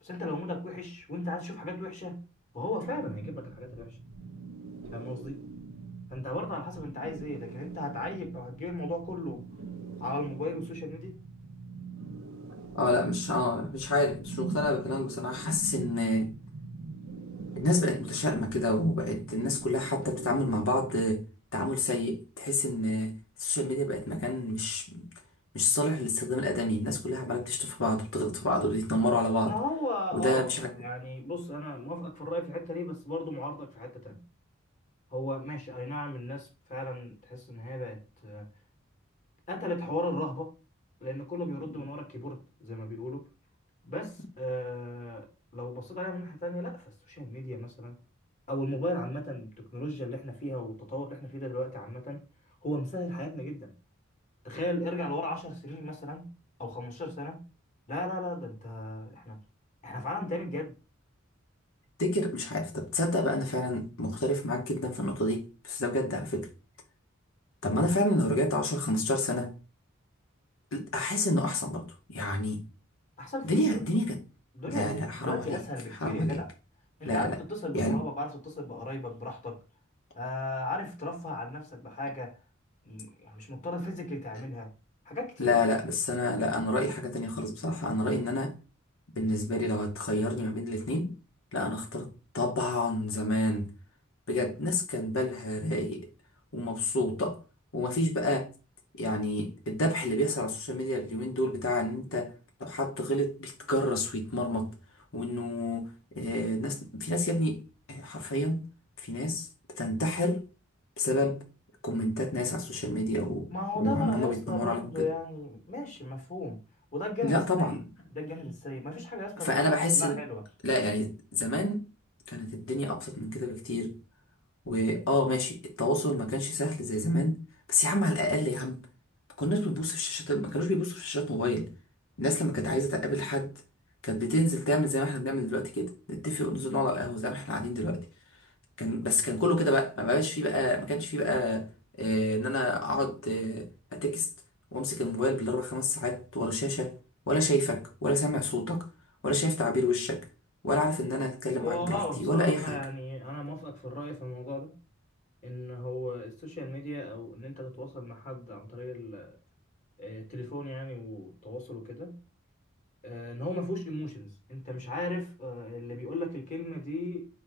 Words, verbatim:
بس انت لو مودك وحش وانت عايز تشوف حاجات وحشه فهو فعلا هيجيب لك الحاجات الوحشه. فاهم قصدي؟ فانت برضه على حسب انت عايز ايه، لكن انت هتعيب او هتجيب الموضوع كله على الموبايل والسوشيال ميديا. اه لا مش اه مش عارف، مش مقتنع بكلامك بصراحة. حاسس ان الناس بقت متشائمة كده، وبقت الناس كلها حتى بتتعامل مع بعض تعامل سيء. تحس ان السوشيال ميديا بقت مكان مش مش صالح للاستخدام الآدمي. الناس كلها عمالة بتشتم في بعض وبتغلط في بعض وبيتنمروا على ما بعض، هو وده مش اه عارف. يعني بص انا موافقك في الرأي في الحتة دي، بس برضه معارضك في حتة تانية. هو ماشي اي نعم، الناس فعلا تحس ان هي بقت آه، قتلت حوار الرهبة، لان كله بيرد من ورا الكيبورد زي ما بيقولوا. بس آه لو بصيت عليها من ناحية تانية، لا، فالسوشيال ميديا مثلا او الموبايل عامة، التكنولوجيا اللي احنا فيها والتطور اللي احنا فيه ده دلوقتي عامة هو مسهل حياتنا جدا. تخيل ارجع لورا عشر سنين مثلا او خمستاشر سنة، لا لا لا، ده انت احنا احنا في عالم تاني بجد. تفتكر مش عارف، طب تصدق بقى انا فعلا مختلف معاك جدا في النقطة دي، بس ده بجد على فكرة. طب ما انا فعلا لو رجعت عشر خمستاشر سنة احس انه احسن برضه يعني. احسن في الدنيا ايه؟ الدنيا كانت، الدنيا لا لا حرام دلوقتي اسهل عليك بكتير حرام يا جدع. عليك. انت لا عارف لا تتصل يعني بصحابك، عارف تتصل بقرايبك براحتك، آه عارف ترفه عن نفسك بحاجة، م- يعني مش مضطر فيزيكلي تعملها، حاجات لا كتير. لا بس انا لا انا رايي حاجه تانية خالص بصراحه. انا رايي ان انا بالنسبه لي لو هتخيرني ما بين الاتنين، لا انا اختار طبعا زمان. بجد ناس كان بالها رايق ومبسوطه، ومفيش بقى يعني الذبح اللي بيحصل على السوشيال ميديا اليومين دول، بتاع ان انت لو حد غلط بيتكرس ويتمرمط. وانه آه ناس في ناس يا ابني، آه، حرفيا في ناس بتنتحر بسبب كومنتات ناس على السوشيال ميديا و- ما هو ده وان بقى يا هم اسطى بيتنمروا عليهم برضه كده. يعني ماشي مفهوم، وده الجانب لا طبعا. السيء، ده الجانب السيء، مفيش حاجة يا اسطى فانا الدنيا بحس كلها إن- حلوة. لا يعني زمان كانت الدنيا ابسط من كده بكتير. واه ماشي التواصل ما كانش سهل زي زمان، بس يا عم على الاقل يا عم ما كناش بنبص في الشاشات، ما كانوش بيبصوا في شاشات موبايل. الناس لما كانت عايزه تقابل حد كانت بتنزل تعمل زي ما احنا بنعمل دلوقتي كده، نتفق وننزل نقعد على القهوه زي ما احنا قاعدين دلوقتي. كان بس كان كله كده بقى، ما بقاش فيه بقى، ما كانش فيه بقى آه، ان انا اقعد آه، اتكست وامسك الموبايل بالاربع خمس ساعات ورا شاشه، ولا شايفك ولا سامع صوتك ولا شايف تعابير وشك، ولا عارف ان انا اتكلم هو معاك اه براحتي ولا اي بصراحة حاجه. يعني أنا موافقك في الرأي في الموضوع ده، إن هو السوشيال ميديا أو إن أنت تتواصل مع حد عن طريق ال- آه، التليفون يعني والتواصل وكده، آه، إن هو ما فيهوش ايموشنز. أنت مش عارف آه، اللي بيقول لك الكلمة دي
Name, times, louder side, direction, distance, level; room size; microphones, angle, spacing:
voice 1, 0.0-2.2 2.5-4.0 4.9-5.4 6.1-9.4 10.0-11.1 29.4-34.2 35.1-38.4 39.5-40.5 41.0-43.2 43.8-45.3 45.5-48.0 48.5-52.2 52.6-53.7 54.4-56.3 56.6-57.4 57.9-59.4 59.8-60.7 73.2-73.7 74.5-76.5 77.0-79.6 80.1-82.4 82.8-84.7 85.0-85.6 113.5-116.6 116.9-117.8 118.1-119.6 119.9-120.4 151.6-154.7 155.4-159.4 160.0-162.2 163.0-167.3, left 1 dB, 35° left, 1.2 m, -36 dB
sound 1, 2.8-21.1, right 4 dB, 75° right, 0.6 m, -43 dB
voice 2, 12.7-16.4 17.6-21.3 21.5-25.1 25.5-29.6 30.1-30.7 41.7-41.8 62.0-66.5 67.6-69.5 70.7-72.7 73.4-74.2 74.7-75.6 76.0-76.4 77.1-77.4 77.7-78.1 85.4-88.5 89.2-91.1 91.5-93.7 94.3-96.1 96.5-97.4 97.7-98.5 98.9-102.3 102.6-104.7 105.1-107.6 107.9-108.7 109.0-109.5 109.8-110.4 111.0-111.4 111.8-113.5 113.8-115.1 117.2-117.8 119.4-120.2 120.6-121.9 122.3-124.0 124.7-127.4 127.7-128.8 129.4-131.7 132.2-133.5 134.0-138.0 138.8-141.7 142.0-144.3 144.7-147.0 147.3-148.9 149.2-150.2 150.6-152.8, left 1 dB, 90° left, 1.1 m, -29 dB
4.3 x 2.9 x 3.5 m
head